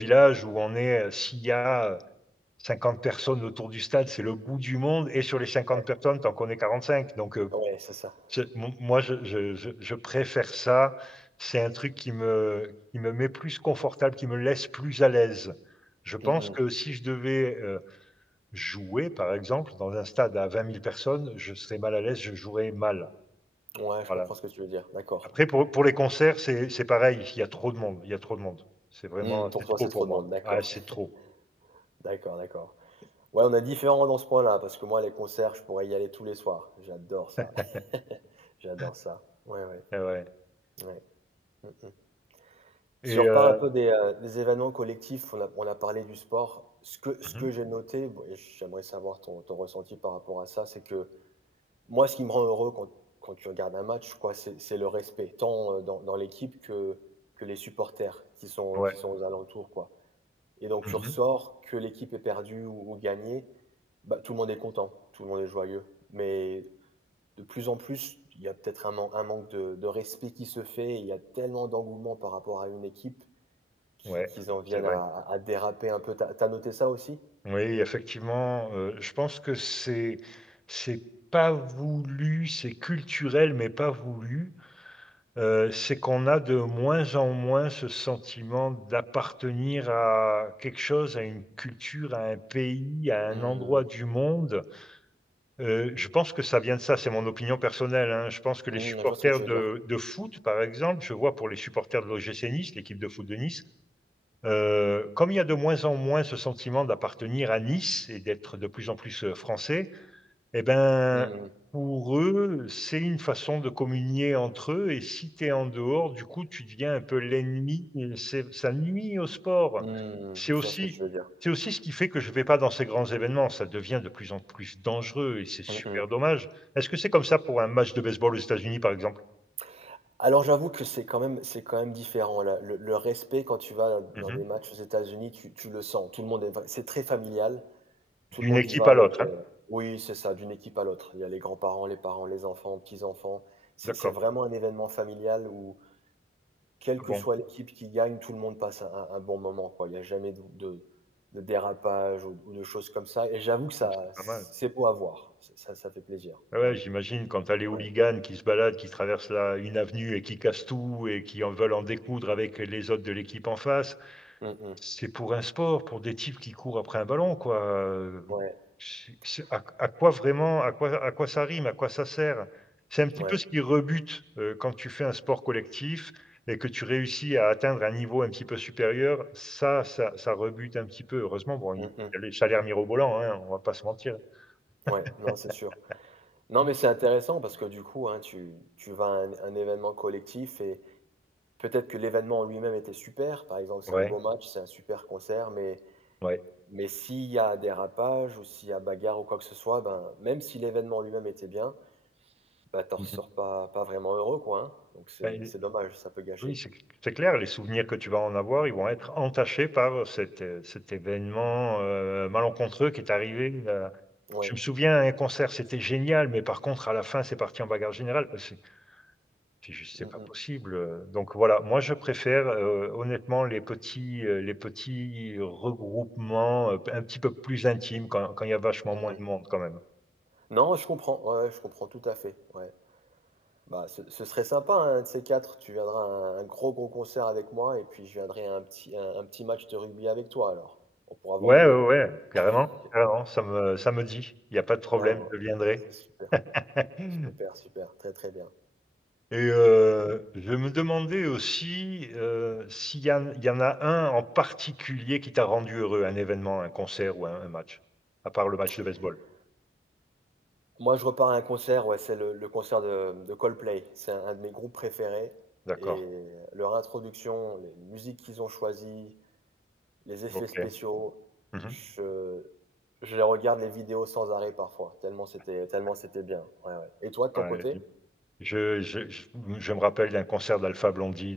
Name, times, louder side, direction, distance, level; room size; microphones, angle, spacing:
voice 1, 0.0-2.0 2.6-7.5 8.3-15.5 16.1-17.8 18.5-23.1 24.1-24.3 25.4-28.6 29.0-29.5 29.8-31.1 38.8-38.9 39.9-40.3 43.0-43.6 47.3-47.5 58.7-58.9 60.8-61.1 74.0-74.3 74.7-75.0 77.4-81.0 81.3-84.5 84.8-85.1 85.4-95.0 95.6-103.6 104.4-110.0 110.5-111.3 111.7-119.8 120.4-120.9 121.4-126.5 126.7-129.1 134.3-134.4 138.4-139.3 143.8-144.1 147.1-147.2 154.3-154.4 156.5-164.3 164.8-168.3 168.8-172.5 172.9-176.1 176.5-184.2 193.9-194.1 196.2-196.4 203.0-203.1 205.2-205.5 206.4-206.7 207.0-213.9 214.4-218.6 219.6-229.8 241.4-242.7 242.9-245.8 246.3-247.3 249.3-257.8 258.3-259.2 265.7-266.0 270.3-270.7 271.5-271.8 277.4-277.6 278.4-281.3, equal, 5° left, 0.9 m, -28 dB
voice 2, 7.5-8.4 16.2-16.6 23.7-25.3 29.2-30.7 32.0-33.0 33.3-39.2 39.5-39.8 40.8-41.0 41.6-41.9 43.1-51.1 51.9-52.9 53.2-57.0 57.4-59.9 60.6-63.4 64.0-65.9 66.1-66.7 67.5-73.1 74.0-77.2 93.3-93.8 98.7-99.6 111.1-111.5 119.8-121.3 125.7-126.0 129.6-137.6 138.3-139.4 139.7-143.4 143.8-145.8 146.8-150.8 151.3-155.3 155.6-156.8 157.7-157.9 164.4-164.8 168.3-168.6 173.2-173.4 181.8-182.1 184.9-186.2 186.5-190.8 191.6-195.8 196.7-201.7 202.7-206.5 214.3-214.5 220.0-220.3 228.9-229.2 230.5-232.7 233.7-240.7 241.2-241.8 244.9-245.3 246.2-246.3 247.3-248.5 260.8-265.3 265.8-269.1 270.1-271.1 271.6-272.5 273.0-277.8, right 2 dB, 35° right, 0.9 m, -31 dB
28.0 x 24.0 x 7.4 m
head